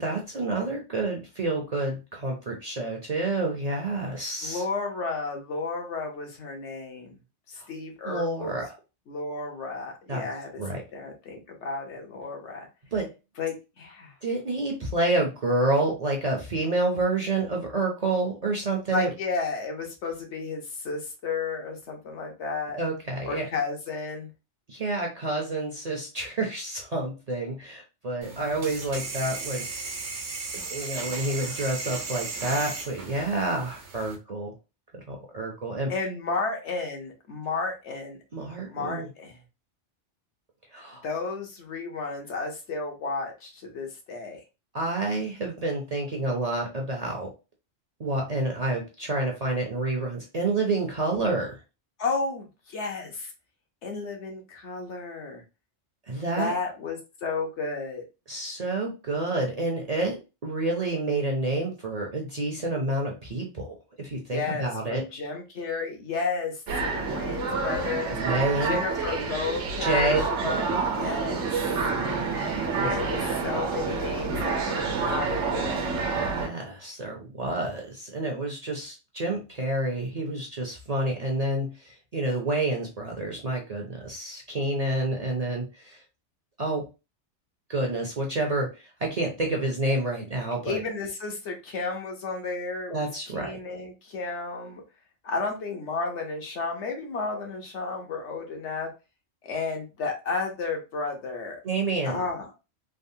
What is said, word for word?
That's another good feel-good comfort show too, yes. Laura, Laura was her name. Steve Urkel's Laura. Laura. Yeah, I That's had to sit right. there and think about it, Laura. But But yeah. didn't he play a girl, like a female version of Urkel or something? Like, yeah, it was supposed to be his sister or something like that, Okay, or yeah. cousin. Yeah, cousin, sister, something, but I always liked that when, you know, when he would dress up like that, but yeah, Urkel, good old Urkel, and And Martin, Martin, Martin. Martin. Those reruns I still watch to this day. I have been thinking a lot about what and I'm trying to find it in reruns, In Living Color. Oh, yes, In Living Color. That That was so good. so good, and it really made a name for a decent amount of people, if you think Yes, about from it. Jim Carrey yes, Wayans Brothers, Wayne, Jennifer Lopez, J yes. There was so many names in that show. Yes, there was, and it was just Jim Carrey, he was just funny, and then, you know, the Wayans brothers, my goodness, Keenen, and then, oh goodness, whichever I can't think of his name right now, but Even his sister Kim was on there, it was That's right. Keenen, Kim, I don't think Marlon and Shawn maybe Marlon and Shawn were old enough, and the other brother, Damian. ah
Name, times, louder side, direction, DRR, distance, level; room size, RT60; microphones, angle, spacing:
voice 1, 0.0-4.6 7.6-7.7 8.0-8.7 10.1-10.3 10.6-10.8 12.9-13.1 14.2-19.1 22.7-23.4 24.7-29.8 30.7-34.5 35.1-35.9 38.3-39.1 40.7-41.0 44.7-47.3 48.0-51.6 56.1-56.5 58.3-63.7 64.0-65.0 68.1-68.8 69.8-70.8 72.8-72.9 76.3-86.0 86.6-86.8 87.7-90.8 92.9-93.6 101.6-102.2, right 2 dB, 45° right, 0 dB, 0.6 m, -29 dB
voice 2, 4.4-7.2 7.5-8.6 9.1-10.6 10.9-12.7 13.4-14.1 18.9-22.8 23.2-24.3 35.9-38.2 38.6-39.4 41.0-44.4 52.0-53.3 53.8-55.4 56.4-58.0 64.3-68.1 68.6-70.1 70.4-70.5 71.0-71.5 72.8-76.0 90.6-93.1 93.3-94.8 95.2-98.9 99.4-101.6 102.0-102.5, left 4 dB, 70° left, 2 dB, 1.1 m, -32 dB
sound 1, 28.2-34.1, right 4 dB, 75° right, 1.1 m, -36 dB
sound 2, 66.7-76.5, right 4 dB, 90° right, 1.0 m, -28 dB
3.4 x 2.0 x 2.6 m, 0.29 s
omnidirectional pair, 1.2 m